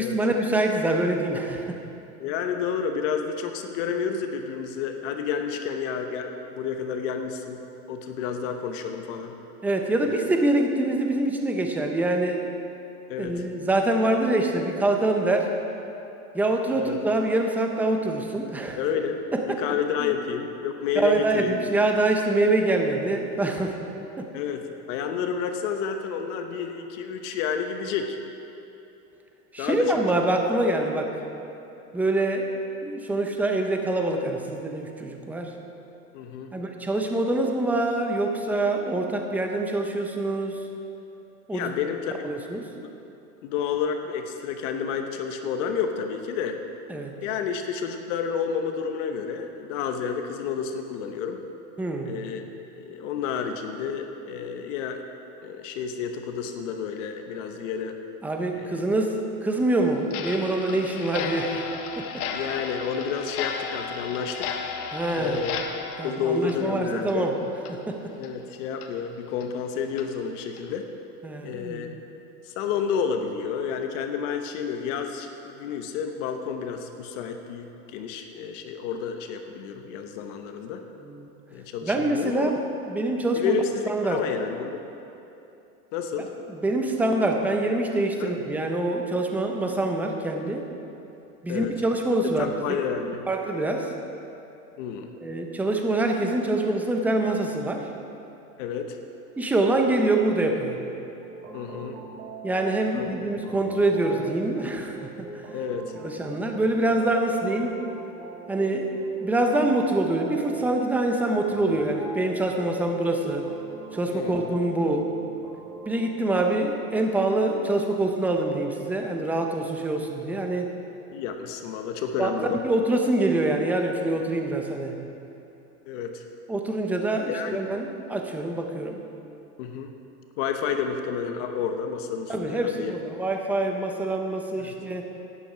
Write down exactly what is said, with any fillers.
İsmail'e müsaitiz abi, öyle değil. Yani doğru, biraz da çok sık göremiyoruz ya birbirimizi. Hadi gelmişken ya gel, buraya kadar gelmişsin, otur biraz daha konuşalım falan. Evet, ya da biz de bir yere gittiğimizde bizim için de geçerli. Yani evet. e, zaten vardır ya işte, bir kalkalım der. Ya otur otur daha bir yarım saat daha oturursun. Öyle, bir kahve daha yapayım. Yok meyve kahve daha yapayım. Ya daha işte meyve gelmedi. Evet, bayanları bıraksan zaten onlar bir, iki, üç yani gidecek. Daha şey var mı abi, aklıma geldi bak. Böyle sonuçta evde kalabalık arasında da üç çocuk var. Hı hı. Yani böyle çalışma odanız mı var yoksa ortak bir yerde mi çalışıyorsunuz? Ya benim tabii doğal olarak ekstra kendime ait çalışma odam yok tabii ki de. Evet. Yani işte çocukların olmama durumuna göre daha ziyade kızın odasını kullanıyorum. Hı. Ee, onun haricinde e, ya şeyse yatak odasında böyle biraz yere... Abi kızınız kızmıyor mu? Benim odamda ne işim var diye. Yani onu biraz şey yaptık artık, anlaştık. He. Ee, Anlaşma varsa yani. Tamam. Evet, şey yapmıyor, bir kompanse ediyoruz onu bir şekilde. Ee, salonda olabiliyor, yani kendime ait şey yok. Yaz günü ise balkon biraz müsait, bir geniş şey, orada şey yapabiliyorum yaz zamanlarında. Ee, ben mesela, benim çalışma odam standart. Yani. Nasıl? Benim standart, ben yerimi hiç değiştirmedim. Yani o çalışma masam var kendi. Bizim evet. bir çalışma odası var. Yani. Farklı biraz. Hmm. Ee, çalışma, herkesin çalışma odasında bir tane masası var. Evet. İşi olan geliyor, burada yapıyor. Hı-hı. Yani hem birbirimizi kontrol ediyoruz diyeyim. Evet. Çalışanlar. Böyle biraz daha nasıl diyeyim? Hani biraz daha motive oluyor. Bir fırsat sanki daha insan motive oluyor. Yani benim çalışma masam burası. Çalışma koltuğum bu. Bir de gittim abi, en pahalı çalışma koltuğunu aldım diyeyim size. Hani rahat olsun, şey olsun diye. Hani yapmışsın valla, çok önemli. Bazen bir oturasın geliyor yani. Yani şuraya oturayım biraz hani. Evet. Oturunca da yani, işte ben açıyorum, bakıyorum. Hı hı. Wi-Fi de muhtemelen orada masanın üstünde. Tabii hepsi orada. Wi-Fi, masa lambası işte,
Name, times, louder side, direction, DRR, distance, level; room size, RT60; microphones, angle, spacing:
voice 1, 0.0-1.8 9.6-12.4 13.2-15.5 16.3-18.8 19.3-19.6 20.0-20.1 21.0-23.8 24.2-24.3 29.5-31.1 31.9-32.5 32.8-35.5 36.5-40.6 41.5-41.7 42.2-42.7 46.9-47.1 51.8-52.2 58.2-61.6 62.0-62.3 64.9-65.4 66.0-67.4 67.7-68.1 71.2-71.9 81.0-81.3 81.8-82.5 82.8-83.6 83.9-84.2 86.6-90.7 91.4-92.8 93.3-93.9 95.2-97.9 99.4-100.8 102.4-105.5 106.0-107.8 108.5-108.9 109.2-113.5 113.9-115.1 115.8-120.7 122.2-125.0 126.5-129.0 132.3-135.1, right 2 dB, 5° right, 3 dB, 0.6 m, -25 dB
voice 2, 2.2-7.6 7.9-9.4 10.0-10.2 13.1-13.5 16.7-17.0 18.8-21.6 24.3-28.2 29.6-30.3 36.1-36.5 41.5-42.2 43.4-46.6 47.2-51.4 52.0-52.4 52.8-55.0 55.4-58.0 58.5-58.8 62.3-64.6 65.1-65.6 66.0-67.3 68.2-70.9 71.4-72.0 72.4-80.8 81.5-82.5 83.4-84.9 85.9-86.3 88.2-88.4 91.5-91.7 92.4-93.2 94.8-95.1 98.6-99.0 101.5-102.0 102.9-103.1 105.5-106.0 114.1-114.6 121.1-122.6 125.9-126.2 127.3-127.6 129.6-129.9 130.4-132.9 134.6-134.7, left 7 dB, 55° left, 5 dB, 1.0 m, -30 dB
Clock, 60.1-67.3 67.6-67.7 68.2-68.3 68.8-68.9 69.4-69.5 70.0-70.1 70.6-70.7, left 6 dB, 85° left, 1.2 m, -34 dB
sound 1, 101.2-117.0, right 2 dB, 50° right, 1.7 m, -43 dB
12.0 x 9.9 x 4.9 m, 2.9 s
supercardioid pair, 145°, 44 cm